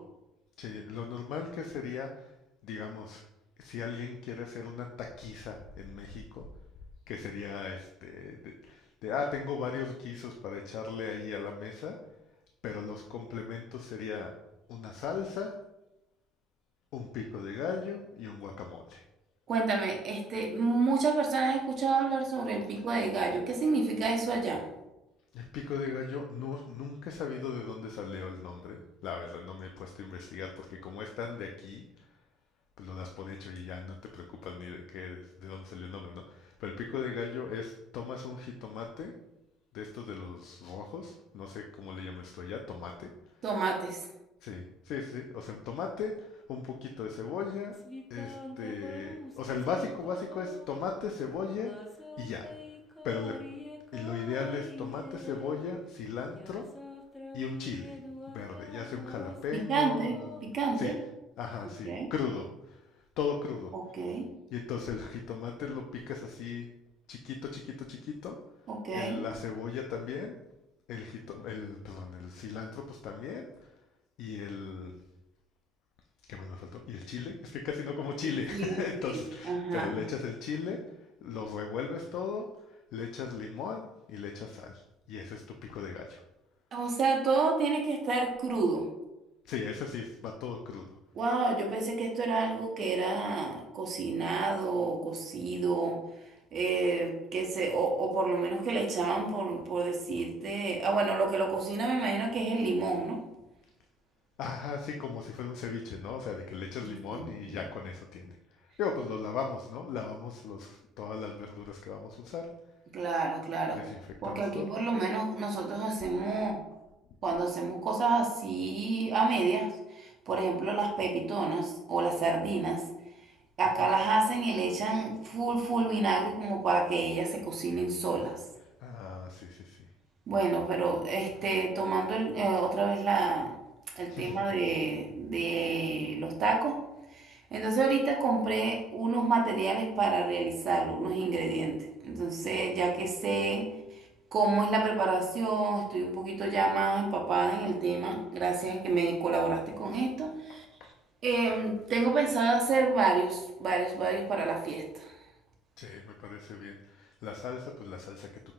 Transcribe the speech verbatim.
Sí, lo normal que sería, digamos, si alguien quiere hacer una taquiza en México, que sería este, de, de, ah, tengo varios guisos para echarle ahí a la mesa, pero los complementos sería una salsa, un pico de gallo y un guacamole. Cuéntame, este, muchas personas han escuchado hablar sobre el pico de gallo. ¿Qué significa eso allá? El pico de gallo, no, nunca he sabido de dónde salió el nombre. La verdad, no me he puesto a investigar porque como es tan de aquí, pues lo das por hecho y ya no te preocupas ni de qué, de dónde salió el nombre, ¿no? Pero el pico de gallo es, tomas un jitomate, de estos de los rojos, no sé cómo le llaman esto ya, tomate. Tomates. Sí, sí, sí, o sea, tomate, un poquito de cebolla, este, o sea, el básico, básico es tomate, cebolla y ya. Pero le- y lo ideal es tomate, cebolla, cilantro y un chile verde, ya sea un jalapeño, Picante, sí, picante. ajá, Ok, sí, crudo, todo crudo. ok, Y entonces el jitomate lo picas así chiquito, chiquito, chiquito. ok. el- la cebolla también. El, jito- el, perdón, el cilantro pues también. Y el... ¿Qué más me faltó? Y el chile. Es que casi no como chile. Entonces, pero le Ajá. echas el chile, lo revuelves todo, le echas limón y le echas sal. Y ese es tu pico de gallo. O sea, todo tiene que estar crudo. Sí, ese sí, va todo crudo. Wow, yo pensé que esto era algo que era cocinado, cocido, eh, que se, o, o por lo menos que le echaban por, por decirte. Ah, bueno, lo que lo cocina me imagino que es el limón, ¿no? Ajá, sí, como si fuera un ceviche, ¿no? O sea, de que le echas limón y ya con eso tiene. Digo, pues los lavamos, ¿no? Lavamos los, todas las verduras que vamos a usar, Claro, claro. Porque desinfectamos aquí por todo. lo menos nosotros hacemos, cuando hacemos cosas así a medias, por ejemplo las pepitonas o las sardinas, acá las hacen y le echan full, full vinagre como para que ellas se cocinen solas. Ah, sí, sí, sí. Bueno, pero este, tomando el- eh, otra vez la, el tema de, de los tacos, entonces ahorita compré unos materiales para realizarlo, unos ingredientes. Entonces ya que sé cómo es la preparación, estoy un poquito ya más empapada en el tema, gracias a que me colaboraste con esto. Eh, tengo pensado hacer varios, varios, varios para la fiesta. Sí, me parece bien. La salsa, pues la salsa que tú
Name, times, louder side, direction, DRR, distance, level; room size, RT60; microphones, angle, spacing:
voice 1, 0.6-2.3 2.6-3.2 3.6-6.4 7.1-12.0 12.6-14.3 14.7-15.6 16.9-19.0 25.3-32.1 32.8-39.1 39.7-43.1 44.4-47.8 48.1-52.5 53.0-53.6 53.9-56.7 57.3-58.0 58.3-61.0 61.4-63.7 64.5-66.7 67.1-68.4 68.9-70.3 70.9-73.7 74.2-75.0 76.3-86.2 89.4-91.0 104.4-112.5 113.7-114.8 123.8-123.9 128.8-129.9 134.1-134.5 150.5-150.9 155.8-158.3, left 6 dB, 70° left, 4 dB, 0.3 m, -38 dB
voice 2, 19.5-24.6 43.4-44.1 59.7-60.2 60.5-60.9 61.8-62.1 64.0-64.3 68.7-69.2 78.5-79.2 79.4-79.9 86.7-88.9 91.2-96.0 96.5-103.2 106.8-107.6 112.9-113.8 114.2-116.6 117.2-122.8 123.6-128.3 130.3-133.5 134.0-136.8 137.1-141.8 142.0-143.7 144.3-150.6 151.2-155.1, right 3 dB, 50° right, 1 dB, 0.7 m, -29 dB
sound 1, 47.7-50.8 51.4-55.6 56.2-60.9, left 2 dB, 15° left, 0.6 m, -45 dB
5.5 x 2.6 x 2.3 m, 0.95 s
cardioid pair, 115°, 0 cm